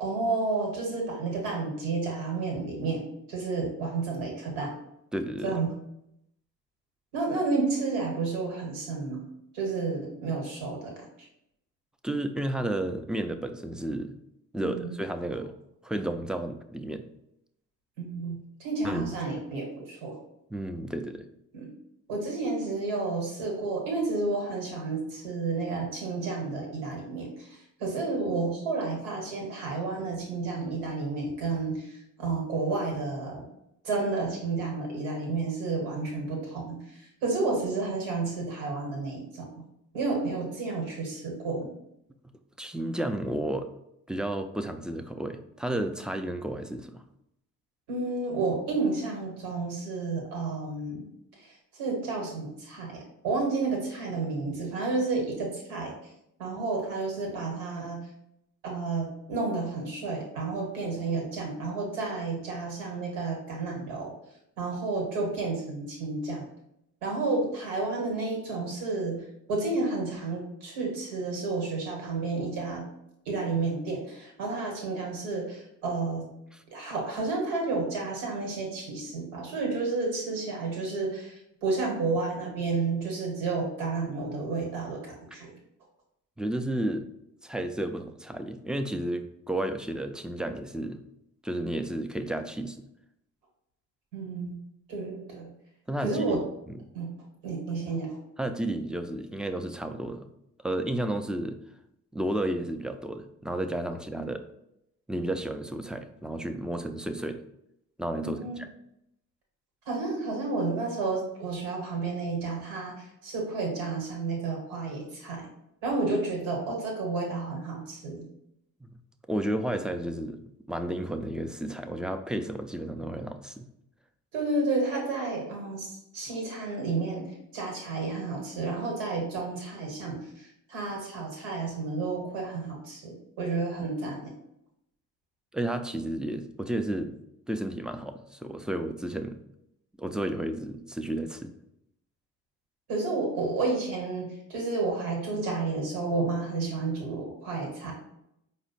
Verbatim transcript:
哦，就是把那个蛋直接加到面里面，就是完整的一颗蛋，对对对对。这样吗？那那你吃起来不是会很生吗？就是没有熟的感觉。就是因为它的面的本身是热的，所以嗯它那个会融到里面。嗯，听起来好像也嗯也不错。嗯，对对对。嗯，我之前其实有试过，因为其实我很喜欢吃那个青酱的意大利面，可是我后来发现台湾的青酱意大利面跟呃国外的真的青酱的意大利面是完全不同。可是我其实很喜欢吃台湾的那一种，你有你有之前有去吃过吗？青酱我比较不常吃的口味，它的差异跟国外是什么？嗯，我印象中是嗯。是叫什么菜呀、我忘记那个菜的名字，反正就是一个菜，然后他就是把它呃弄得很碎，然后变成一个酱，然后再加上那个橄榄油，然后就变成青酱。然后台湾的那一种是我之前很常去吃的是我学校旁边一家意大利面店，然后它的青酱是呃好好像它有加上那些起司吧，所以就是吃起来就是不像国外那边就是只有橄榄油的味道的感觉。我觉得这是菜色不同的差异，因为其实国外有些的青酱也是，就是你也是可以加 cheese，嗯，对对。但它的基可是我，底，嗯，嗯，你你先讲。它的基底就是应该都是差不多的。呃，印象中是罗勒叶是比较多的，然后再加上其他的你比较喜欢的蔬菜，然后去磨成碎碎的，然后来做成酱。好像好像我那时候我学校旁边那一家，它是会加上那个花椰菜，然后我就觉得哦，这个味道很好吃。我觉得花椰菜就是蛮灵魂的一个食材，我觉得它配什么基本上都会很好吃。对对对，它在嗯西餐里面加起来也很好吃，然后在中菜像它炒菜啊什么都会很好吃，我觉得很赞诶。而且它其实也，我记得是对身体蛮好的，所以我所以我之前我之后也会一直持续在吃。可是我我我以前就是我还住家里的时候，我妈很喜欢煮花椰菜，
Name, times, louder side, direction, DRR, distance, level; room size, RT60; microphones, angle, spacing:
voice 1, 0.0-3.0 3.3-4.7 5.4-5.8 7.1-9.3 9.5-11.1 14.6-14.9 18.0-20.2 21.5-21.7 22.1-33.5 33.8-39.7 39.9-41.7 47.9-51.0 51.4-55.9 56.4-58.0 58.6-64.1 64.6-66.5 67.0-72.9 73.2-76.3 76.7-85.5 94.1-94.6 94.9-95.5 96.0-96.4 96.9-97.1 97.4-98.2 104.2-104.3 108.2-108.6 109.9-115.5 115.8-118.3 124.3-134.3 142.9-148.0, right 3 dB, 80° right, 0 dB, 1.1 m, -31 dB
voice 2, 5.1-5.6 12.0-14.1 14.5-15.5 15.8-17.1 18.8-19.1 20.5-21.3 42.6-43.7 44.1-47.0 86.4-87.0 87.4-91.0 91.4-92.8 95.9-96.8 98.4-100.3 100.6-101.6 102.1-104.4 105.1-107.4 108.0-108.7 118.9-119.0 119.3-123.7 135.5-137.2 137.5-139.4 140.0-141.5, right 1 dB, ahead, 8 dB, 0.3 m, -32 dB
4.8 x 2.1 x 4.0 m, 0.80 s
hypercardioid pair, 40°, 40 cm